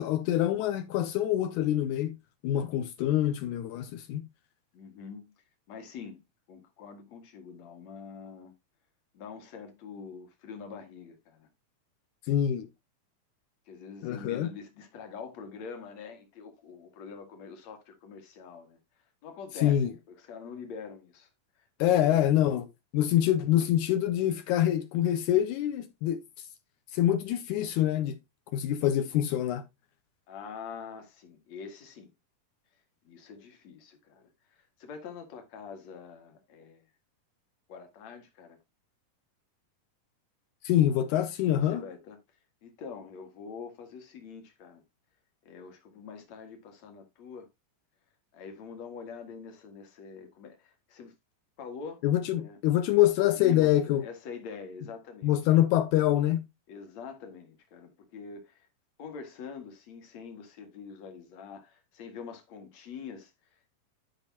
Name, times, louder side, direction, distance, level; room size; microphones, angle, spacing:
voice 1, 0.0-2.1 2.4-4.2 12.3-12.7 14.0-14.5 19.6-19.9 21.8-22.7 22.9-26.2 26.9-28.2 28.5-29.6 40.6-41.8 52.0-54.0 55.2-56.4, left 12 dB, 80° left, 1.7 m, -25 dB
voice 2, 4.7-5.3 5.7-6.2 6.5-8.5 9.1-11.5 13.7-18.8 19.2-21.3 30.3-32.1 33.0-36.8 37.7-38.6 41.5-42.2 42.6-44.8 45.4-47.5 48.3-51.1 51.6-52.0 52.4-52.6 53.3-55.3 56.7-58.7 59.0-63.3, left 5 dB, 55° left, 2.8 m, -45 dB
11.5 x 5.4 x 2.8 m
omnidirectional pair, 4.1 m